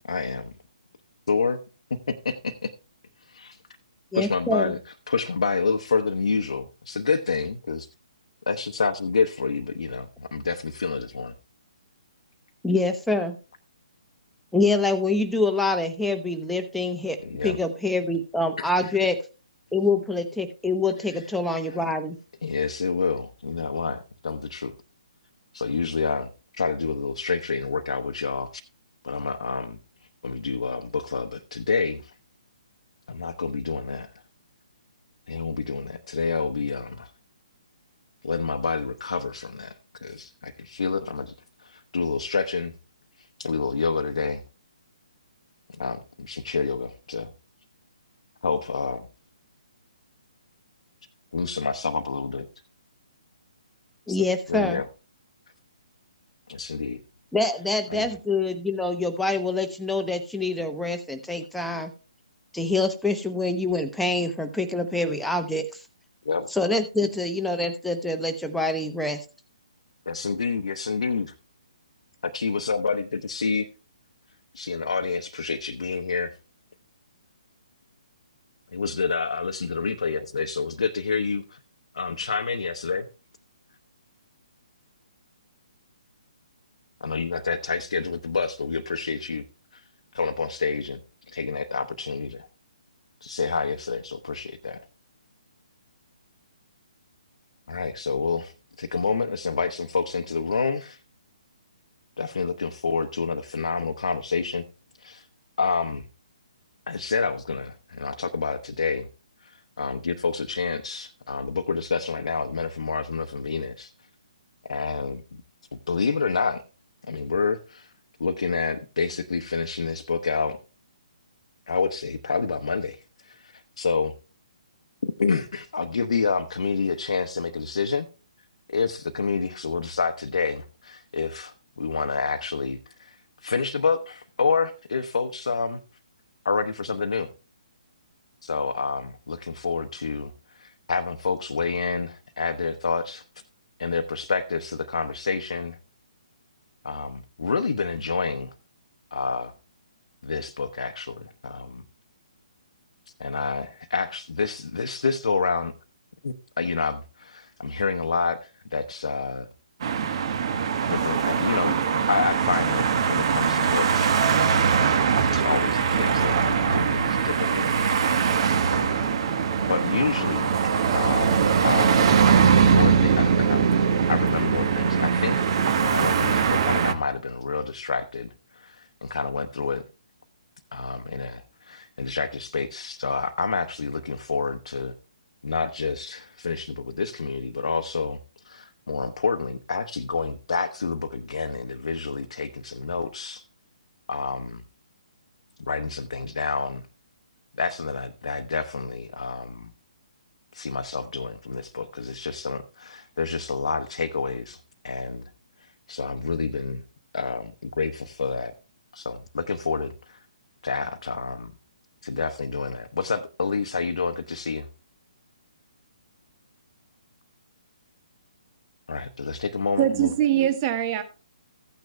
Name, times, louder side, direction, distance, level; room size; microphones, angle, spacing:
voice 1, 0.1-0.5 1.3-1.6 1.9-2.7 3.2-3.6 4.1-4.8 5.1-7.9 8.5-11.3 17.2-17.6 18.6-19.0 21.0-21.3 21.6-21.8 22.4-24.7 25.5-26.3 26.6-28.6 29.0-29.8 30.2-32.1 33.1-34.1 35.3-37.1 38.2-41.3 41.6-42.7 43.2-44.4 45.7-47.3 48.4-49.1 51.3-52.5 54.1-54.9 56.5-57.0 57.9-58.1 66.2-66.5 67.0-67.1 70.1-71.3 72.2-73.7 74.5-76.4 78.7-81.6 81.9-83.1 87.0-89.4 89.7-89.8 90.1-91.0 91.3-92.5 93.2-94.8 97.7-101.0 102.2-104.6 105.0-105.3 105.6-106.0 106.9-109.1 109.4-113.9 114.6-115.4 115.9-116.6 117.0-117.9 118.2-120.6 121.7-124.1 125.0-128.1 128.7-135.8 136.4-137.3 138.4-143.2 143.8-145.8 146.8-148.5 149.1-149.5 150.2-151.8 153.2-155.7 156.2-159.5 160.9-164.2 165.2-167.7 168.6-169.1 169.7-175.4 175.7-179.8 180.7-184.9 185.4-188.2 188.4-193.4 194.1-194.6 195.6-196.9 197.6-199.7 200.5-205.3 205.6-206.8 207.1-208.5 208.9-210.2 210.6-211.5 212.0-214.7 218.9-220.1, left 5 dB, 65° left, 0.8 m, -28 dB
voice 2, 4.1-4.7 12.6-13.4 14.5-19.2 19.7-22.2 54.1-54.8 57.3-61.9 62.5-65.7 66.5-69.2, left 2 dB, ahead, 0.9 m, -25 dB
sound 1, 159.8-176.9, right 6 dB, 50° right, 1.1 m, -21 dB
voice 3, 219.8-221.0, right 11 dB, 30° right, 1.2 m, -22 dB
15.5 x 9.2 x 2.2 m
figure-of-eight pair, 135°, 4 cm